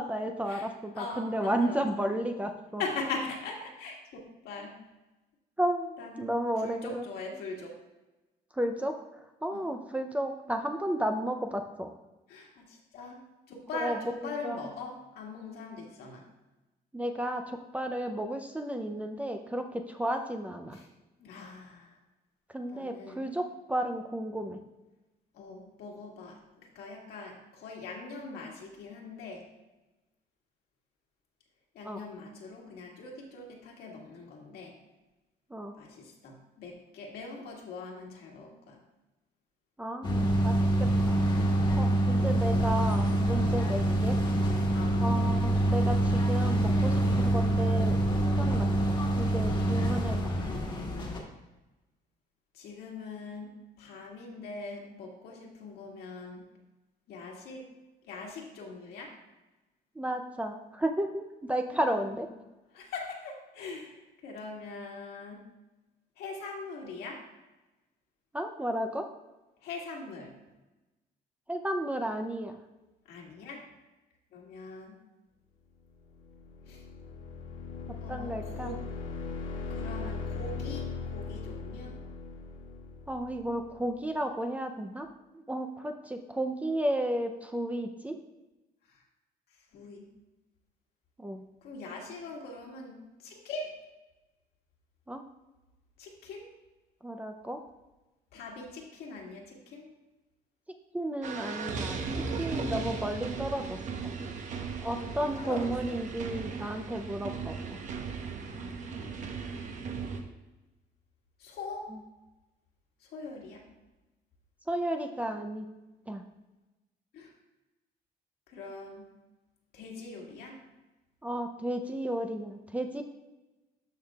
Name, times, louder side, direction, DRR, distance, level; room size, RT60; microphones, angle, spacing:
voice 1, 0.0-2.8 4.6-4.7 5.6-7.1 8.5-8.9 9.4-11.9 13.7-14.7 16.9-20.8 22.5-24.6 31.8-32.0 35.5-35.8 39.8-41.2 41.8-44.2 45.0-50.3 60.0-62.3 68.3-69.1 71.5-72.6 78.1-78.8 83.1-85.1 85.3-88.1 91.2-91.4 95.1-95.2 97.0-97.6 100.9-102.0 102.4-104.1 104.8-107.8 111.9-112.0 114.7-115.7 116.1-116.2 121.2-123.0, right 1 dB, 10° right, 5 dB, 0.5 m, -33 dB
voice 2, 1.0-1.9 2.8-4.8 6.0-6.3 6.6-7.7 9.5-9.7 12.3-13.2 13.5-16.2 20.7-20.8 21.2-21.9 22.7-23.2 25.3-29.5 31.8-34.7 35.8-38.8 44.7-45.0 51.1-51.3 52.5-56.4 57.1-57.7 58.1-59.1 61.7-61.8 62.7-65.4 66.2-67.3 69.6-70.3 73.1-73.7 74.3-75.0 76.7-76.8 78.0-78.8 79.7-81.9 89.7-90.0 91.6-93.7 96.0-96.5 98.3-99.9 105.2-105.7 108.5-109.2 111.4-111.9 113.1-113.6 117.1-117.3 118.5-119.1 119.7-120.6, left 3 dB, 75° left, -1 dB, 1.9 m, -42 dB
sound 1, 40.0-51.2, right 1 dB, 30° left, 1.4 m, -26 dB
sound 2, 76.1-83.8, left 4 dB, 60° left, 1.4 m, -39 dB
sound 3, 101.2-110.2, right 5 dB, 50° right, 0.9 m, -37 dB
13.0 x 5.6 x 2.3 m, 1.1 s
cardioid pair, 150°, 16 cm